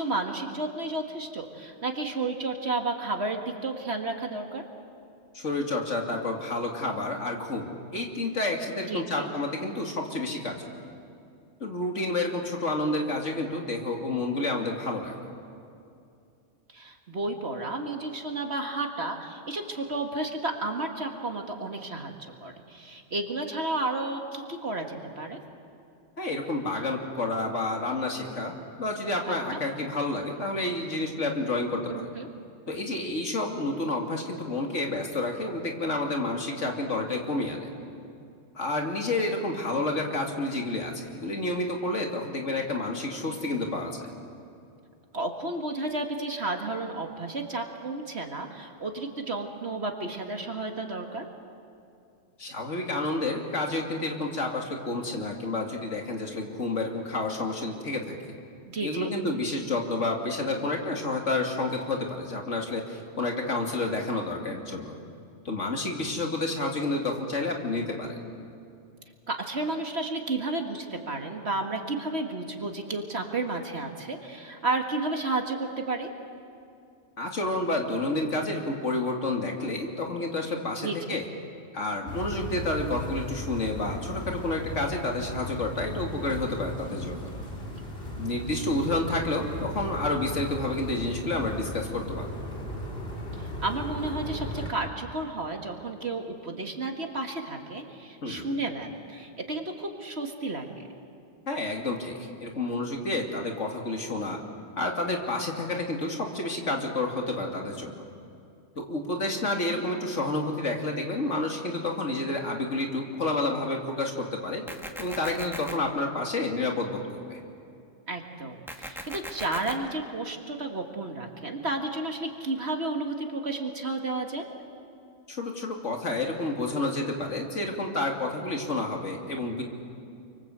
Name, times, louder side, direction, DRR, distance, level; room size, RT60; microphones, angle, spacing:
voice 1, 0.0-4.6 8.9-9.3 16.7-25.4 29.3-29.6 31.9-32.3 45.1-51.2 58.7-59.1 69.3-76.1 80.8-81.2 93.4-100.8 109.5-109.9 118.1-124.4, right 2 dB, 60° right, 3 dB, 2.2 m, -32 dB
voice 2, 5.3-10.9 11.6-15.1 26.2-28.5 28.8-32.1 32.7-37.7 38.5-44.1 52.4-58.1 58.8-65.0 65.4-68.2 77.2-81.2 81.7-87.3 88.1-92.3 98.2-98.5 101.5-104.4 104.8-108.0 108.8-114.6 115.0-117.4 125.3-129.6, left 2 dB, 75° left, 1 dB, 3.0 m, -30 dB
sound 1, 82.1-94.7, equal, 50° left, 3.4 m, -36 dB
sound 2, 114.7-115.7 118.7-119.7, equal, ahead, 1.9 m, -38 dB
29.0 x 24.5 x 8.0 m, 2.5 s
omnidirectional pair, 1.3 m